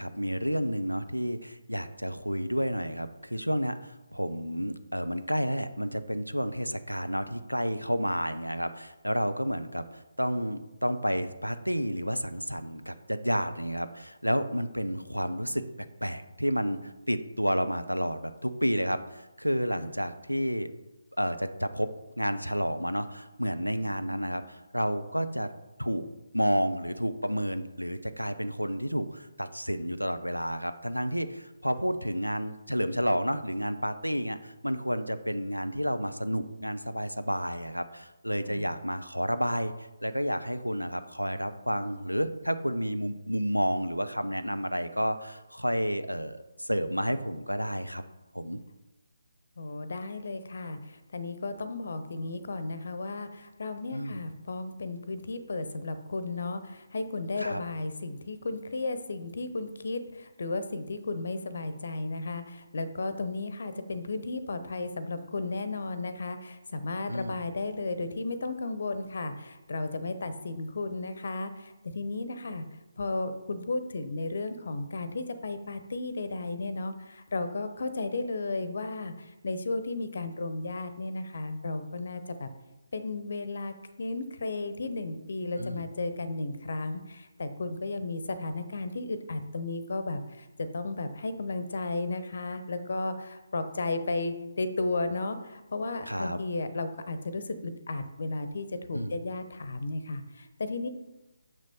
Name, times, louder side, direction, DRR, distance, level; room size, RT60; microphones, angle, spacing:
voice 1, 0.0-15.6 16.0-20.7 21.2-21.9 22.2-25.5 25.8-26.1 26.3-39.7 40.0-48.0 48.3-48.6 53.9-54.2 57.4-57.6 67.1-67.4 85.6-85.8 96.1-96.4 98.9-99.1, equal, 90° right, 10 dB, 0.6 m, -30 dB
voice 2, 23.8-24.4 38.5-38.7 49.6-72.6 73.0-82.5 82.9-90.5 90.7-100.9, left 2 dB, 50° left, 10 dB, 0.8 m, -34 dB
6.6 x 6.2 x 4.2 m, 1.0 s
figure-of-eight pair, 145°, 0 cm